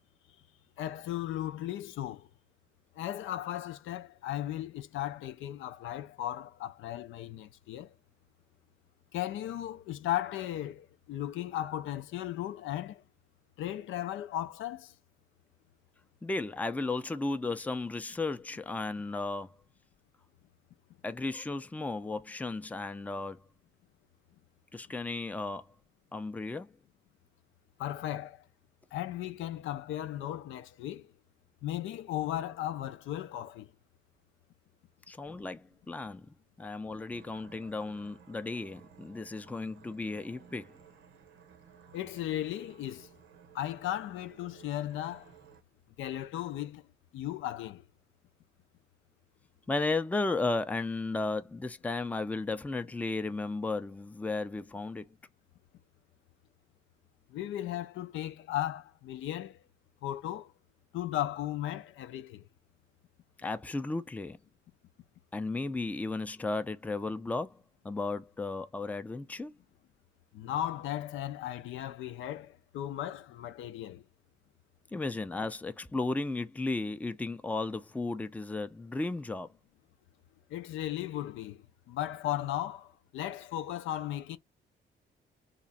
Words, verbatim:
Absolutely so. As a first step, I will start taking a flight for April May next year. Can you start uh, looking a potential route and train travel options? Deal. I will also do the, some research and uh, agricultural options and uh, Tuscany uh, Umbria. Perfect. And we can compare note next week, maybe over a virtual coffee. Sound like plan. I am already counting down the day. This is going to be a epic. It really is. I can't wait to share the gelato with you again. My other uh, and uh, this time I will definitely remember where we found it. We will have to take a million photo to document everything. Absolutely, and maybe even start a travel blog about uh, our adventure. Now that's an idea, we had too much material. Imagine us exploring Italy, eating all the food. It is a dream job. It really would be. But for now, let's focus on making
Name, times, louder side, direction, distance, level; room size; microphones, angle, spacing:
voice 1, 0.8-2.3 3.0-7.9 9.1-13.0 13.6-14.9 27.8-28.4 28.9-31.1 31.6-33.7 41.9-43.1 43.5-45.4 46.0-46.8 47.1-47.9 57.3-59.6 60.0-60.5 60.9-62.5 70.3-74.0 80.5-84.4, left 12 dB, 80° left, 0.5 m, -36 dB
voice 2, 16.2-19.6 21.0-23.4 24.7-25.7 26.1-26.7 35.1-36.3 36.6-40.7 49.7-55.1 63.4-64.4 65.3-67.6 67.8-69.5 74.9-79.5, left 3 dB, 5° left, 0.4 m, -34 dB
sound 1, 37.1-45.6, right 8 dB, 90° right, 0.9 m, -57 dB
2.9 x 2.5 x 4.1 m
cardioid pair, 90°, 20 cm